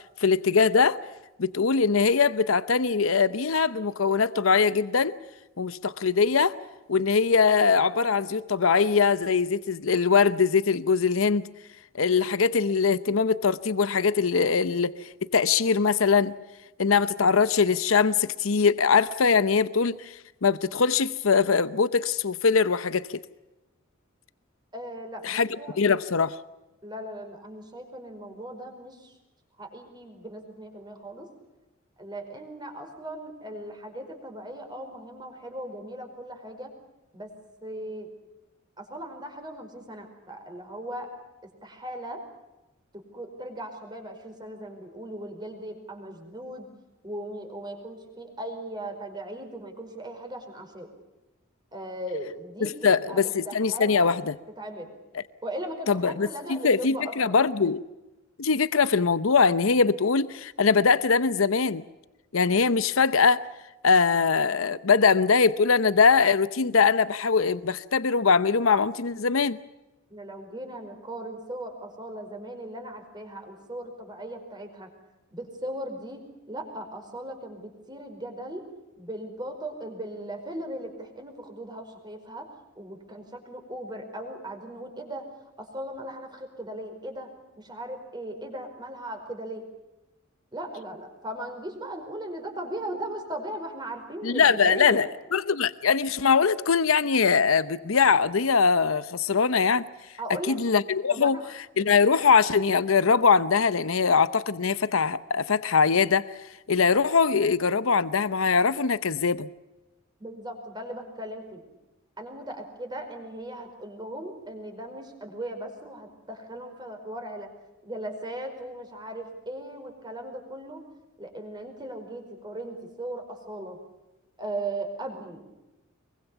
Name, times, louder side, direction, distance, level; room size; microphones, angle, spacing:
voice 1, 0.2-1.0 1.4-5.1 5.6-6.6 6.9-11.5 11.9-15.0 15.3-16.3 16.8-23.1 25.2-25.5 25.8-26.4 52.6-54.3 55.9-57.8 58.4-61.8 62.3-63.5 63.8-69.6 94.2-99.8 100.5-101.4 101.8-106.3 106.7-109.5, left 5 dB, 90° left, 0.8 m, -22 dB
voice 2, 24.7-25.8 26.8-29.1 29.6-31.3 32.0-36.7 37.1-37.3 37.6-38.1 38.8-41.1 41.4-42.2 42.9-46.7 47.0-50.9 51.7-54.1 54.6-54.9 55.4-57.4 70.1-74.9 75.3-78.7 79.0-82.5 82.8-85.3 85.6-89.7 90.5-95.1 100.2-100.6 101.1-101.4 110.2-111.7 112.2-117.5 117.8-120.8 121.2-123.8 124.4-125.4, right 1 dB, 20° right, 5.0 m, -38 dB
24.0 x 23.0 x 6.9 m
head